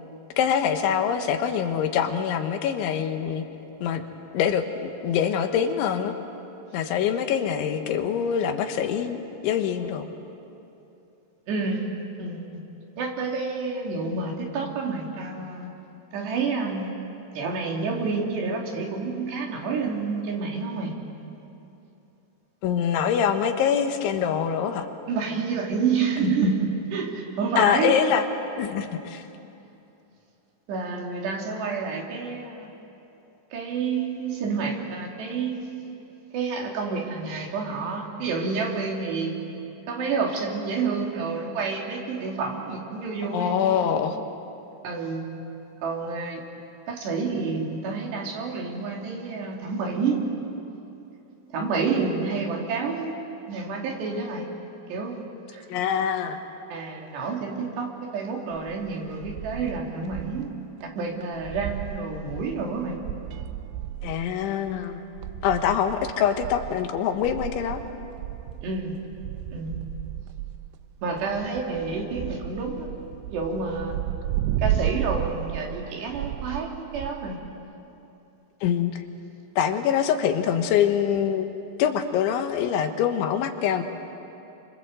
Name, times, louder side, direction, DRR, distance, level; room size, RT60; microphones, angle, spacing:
voice 1, 0.4-3.5 3.8-4.0 4.3-6.1 6.7-9.2 9.4-10.1 22.6-24.9 27.6-28.3 28.6-29.2 43.3-44.2 55.7-56.4 64.0-65.0 65.4-67.8 78.6-79.0 79.6-81.5 81.8-83.8, left 8 dB, 90° left, 6 dB, 3.8 m, -24 dB
voice 2, 11.5-11.9 12.2-12.6 13.0-15.7 16.1-16.9 17.3-20.9 25.1-26.7 26.9-27.9 30.7-32.7 33.5-35.7 36.3-39.3 39.9-43.6 44.8-45.2 45.8-46.4 46.9-50.3 51.5-53.2 53.5-54.5 54.9-55.2 55.5-55.6 56.7-60.5 61.0-63.0 68.6-69.0 69.5-69.8 71.0-72.9 73.3-74.0 74.6-77.4, right 4 dB, 70° right, 1 dB, 4.6 m, -29 dB
sound 1, 58.5-60.5 60.8-60.9 61.2-77.5, right 12 dB, 90° right, 3.2 m, -33 dB
30.0 x 25.0 x 7.9 m, 2.8 s
omnidirectional pair, 5.2 m